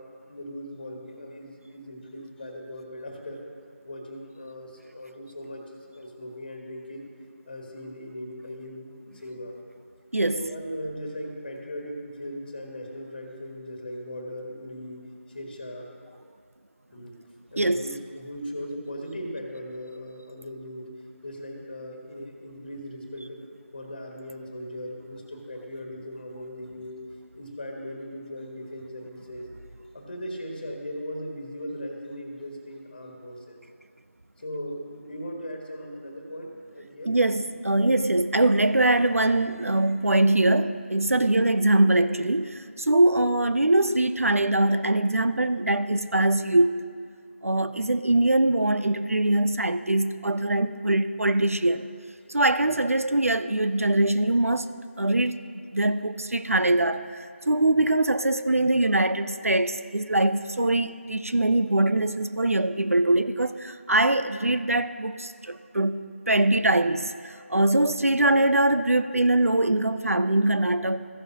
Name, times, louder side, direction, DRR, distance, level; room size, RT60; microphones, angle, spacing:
voice 1, 0.0-3.5 3.8-7.1 7.5-9.5 10.3-15.0 15.3-15.9 16.9-17.2 17.5-20.9 21.2-23.4 23.7-26.9 27.4-29.5 29.9-33.6 34.4-37.1 41.1-41.4 57.7-57.8 68.2-68.4, equal, 40° left, 1 dB, 1.6 m, -38 dB
voice 2, 10.1-10.4 17.6-17.9 37.1-46.8 47.4-51.9 52.3-54.7 55.0-55.4 55.7-71.1, right 1 dB, 85° right, 11 dB, 0.6 m, -23 dB
15.0 x 6.8 x 2.8 m, 2.1 s
figure-of-eight pair, 165°, 7 cm